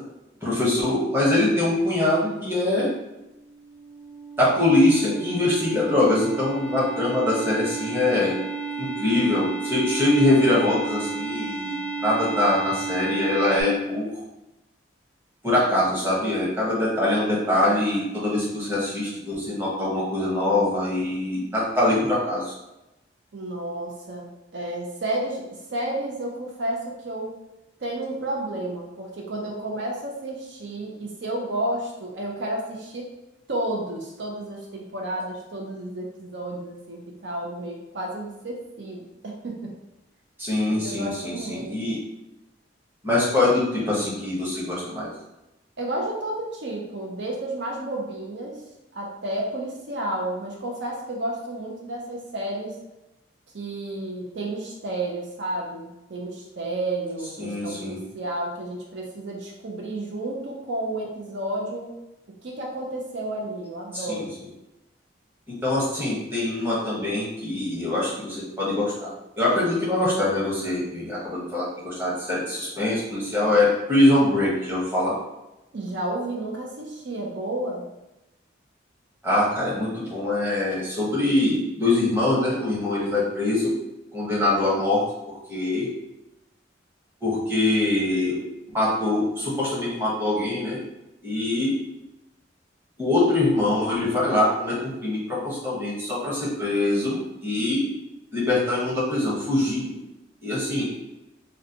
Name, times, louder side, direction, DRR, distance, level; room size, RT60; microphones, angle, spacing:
voice 1, 0.4-2.9 4.4-8.4 8.8-14.2 15.4-22.5 40.4-42.0 43.0-45.1 57.4-58.0 63.9-64.2 65.6-75.2 79.2-83.7 84.1-85.0 85.3-85.9 87.2-88.4 88.7-90.8 91.2-91.8 93.0-97.2 97.4-97.8 98.3-99.9 100.4-100.8, left 2 dB, 10° right, -8 dB, 0.9 m, -23 dB
sound 1, 3.4-13.6, right 5 dB, 5° left, 0.5 m, -32 dB
voice 2, 23.3-27.3 27.8-33.1 33.5-39.7 40.7-41.7 45.8-48.6 48.9-52.8 53.5-61.9 62.4-64.3 75.7-77.8, right 1 dB, 70° right, -1 dB, 0.5 m, -31 dB
3.8 x 2.2 x 2.7 m, 0.95 s
head